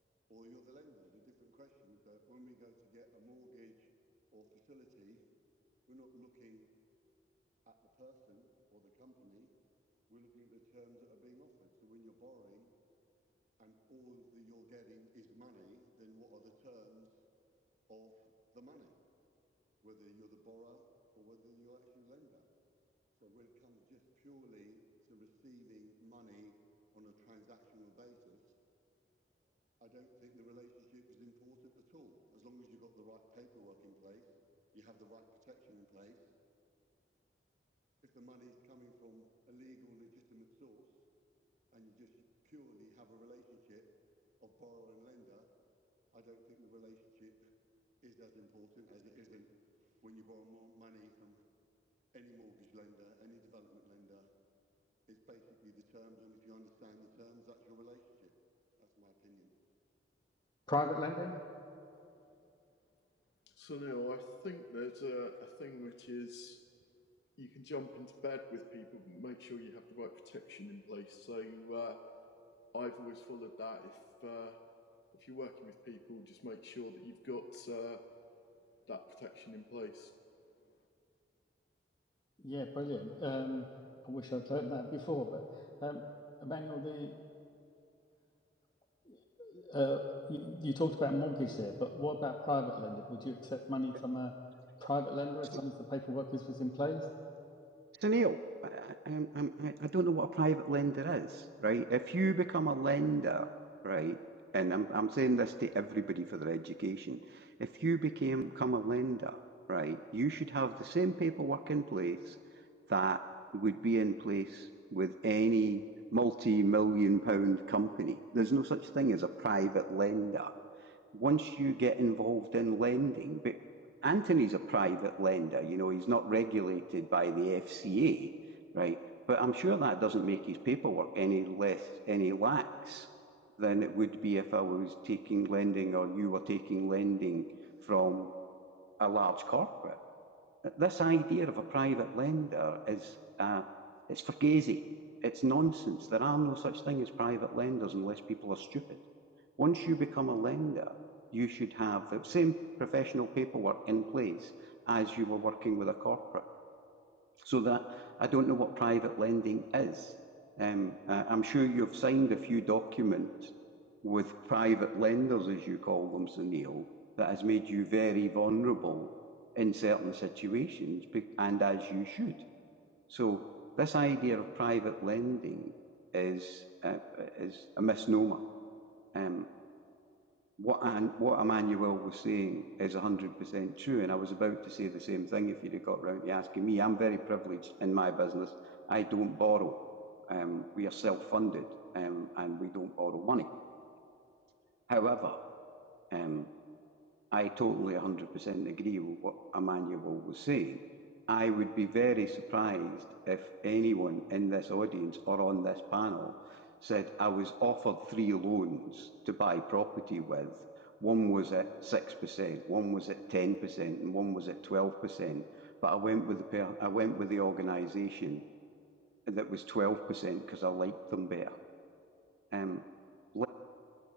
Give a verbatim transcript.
or you're the lender. The different question is that when we go to get a mortgage or facility, we're not looking at the person or the company, we're looking at the terms that are being offered. So when you're borrowing and all that you're getting is money, then what are the terms of the money? Whether you're the borrower or whether you're actually the lender. So when it comes just purely to receiving money on a transactional basis, I don't think the relationship is important at all. As long as you've got the right paperwork in place, you have the right protection in place. If the money is coming from a legal, legitimate source, and you just purely have a relationship of borrower and lender, I don't think the relationship is as important as it isn't when you borrow more money from any mortgage lender, any development lender. It's basically the terms, and if you understand the terms, that's your relationship. That's my opinion. Private lending? So Neil, I think there's a, a thing which is you can jump into bed with people, but make sure you have the right protection in place. So uh, I've always followed that. If uh, if you're working with people, just make sure that you've got uh, that protection in place. Yeah, brilliant. Um, I wish I'd learned that before, but um, Emmanuel, the uh, you, you talked about mortgage there, but what about private lending? Would you accept money from a private lender as long as the paperwork was in place? So Neil, I, I, I don't know what a private lender is, right? If you become a lender, right, and I'm, I'm saying this to everybody for their education, if you became, become a lender, right, you should have the same paperwork in place that would be in place with any multi-million pound company. There's no such thing as a private lender. Once you get involved in lending, but Anthony's a private lender, you know, he's not regulated by the F C A, right? But I'm sure that doesn't make his paperwork any less, any lax than it would be if I was taking lending or you were taking lending from a large corporate. This idea of a private lender is, uh, it's fugazi. It's nonsense. There are no such thing as private lenders unless people are stupid. Once you become a lender, you should have the same professional paperwork in place as you were working with a corporate. So that, I don't know what private lending is. Um, uh, I'm sure you've signed a few documents with private lenders, as you call them, Sunil, that has made you very vulnerable in certain situations, and as you should. So this idea of private lending is uh, is a misnomer. Um, what, An what Emmanuel was saying is one hundred percent true, and I was about to say the same thing if you'd have got round to asking me. I'm very privileged in my business. I don't borrow. Um, we are self-funded, um, and we don't borrow money. However, um, I totally one hundred percent agree with what Emmanuel was saying. I would be very surprised if anyone in this audience or on this panel said, I was offered three loans to buy property with. One was at six percent, one was at ten percent, and one was at twelve percent. But I went with the, per I went with the organisation that was twelve percent because I liked them better. Um,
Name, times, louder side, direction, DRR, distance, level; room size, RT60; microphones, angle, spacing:
voice 1, 0.3-3.9 4.3-5.2 5.9-6.6 7.7-9.5 10.1-12.7 13.6-17.1 17.9-18.9 19.8-20.8 21.2-22.4 23.2-26.5 26.9-28.4 29.8-34.2 34.7-36.2 38.1-40.8 41.7-42.1 42.4-43.8 44.4-45.4 46.1-47.5 48.0-49.5 50.0-51.4 52.1-54.3 55.1-58.3 58.8-59.5, right 1 dB, 40° right, 4 dB, 1.7 m, -59 dB
voice 2, 60.7-61.4 82.4-83.7 84.0-85.4 85.8-86.0 86.4-87.1 89.1-94.3 94.8-97.1, left 1 dB, 25° left, 3 dB, 1.2 m, -36 dB
voice 3, 63.6-66.6 67.4-72.0 72.7-74.6 75.2-78.0 78.9-80.1, left 2 dB, 70° left, 7 dB, 1.0 m, -44 dB
voice 4, 98.0-98.4 98.6-103.5 103.8-104.2 104.5-109.4 109.7-112.4 112.9-113.2 113.5-115.8 116.1-120.5 121.1-123.6 124.0-128.3 128.7-129.0 129.3-133.1 133.6-137.4 137.8-138.3 139.0-140.0 140.6-143.6 144.1-144.8 145.2-148.8 149.6-150.9 151.3-156.4 157.4-160.1 160.6-163.5 164.0-166.8 167.2-169.1 169.6-172.3 173.1-173.4 173.8-175.7 176.1-178.4 179.1-179.5 180.6-189.7 190.3-191.6 191.9-193.5 194.9-195.4 196.1-196.5 197.3-200.8 201.3-210.5 211.0-218.4 219.3-221.6 222.5-222.8 223.3-223.5, right 3 dB, 60° right, 11 dB, 0.6 m, -32 dB
28.5 x 23.5 x 9.1 m, 2.8 s
head